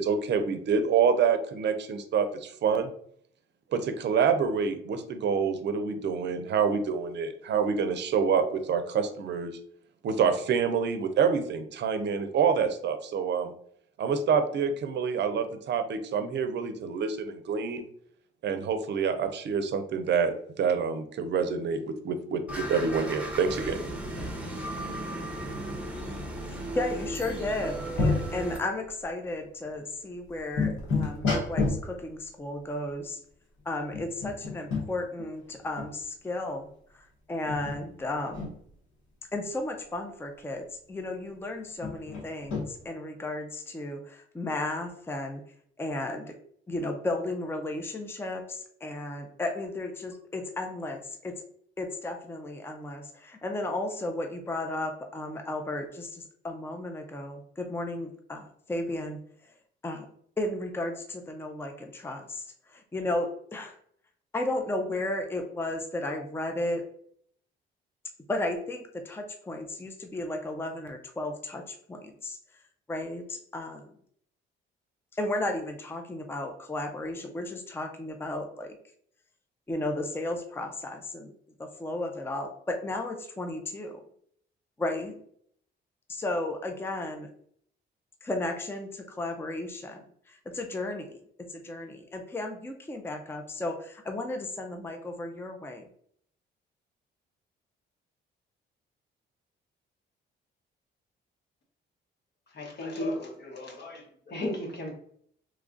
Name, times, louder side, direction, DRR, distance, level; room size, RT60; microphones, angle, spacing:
voice 1, 0.0-2.9 3.7-9.5 10.0-13.5 14.0-17.9 18.4-23.8, right 6 dB, 60° right, 8 dB, 0.6 m, -27 dB
sound 1, 22.5-28.6, right 1 dB, 5° right, 0.9 m, -36 dB
voice 2, 26.5-33.2 33.7-38.5 39.3-45.4 45.8-46.3 46.7-51.4 51.8-59.2 59.8-60.1 60.4-62.4 62.7-63.7 64.3-66.8 68.3-72.4 72.9-73.9 75.1-78.8 79.7-81.3 81.6-84.0 84.8-85.2 86.1-87.3 88.2-95.8, left 2 dB, 10° left, 4 dB, 0.5 m, -34 dB
sound 2, 28.0-28.3 29.0-29.1 29.8-29.9 30.3-32.0 33.9-34.9 35.2-35.3 35.6-35.9 37.5-38.5 41.8-42.7, left 3 dB, 85° left, 1.2 m, -29 dB
voice 3, 102.5-104.9, left 1 dB, 55° left, 1 dB, 1.2 m, -35 dB
3.1 x 2.4 x 3.8 m, 0.64 s
cardioid pair, 90°, 20 cm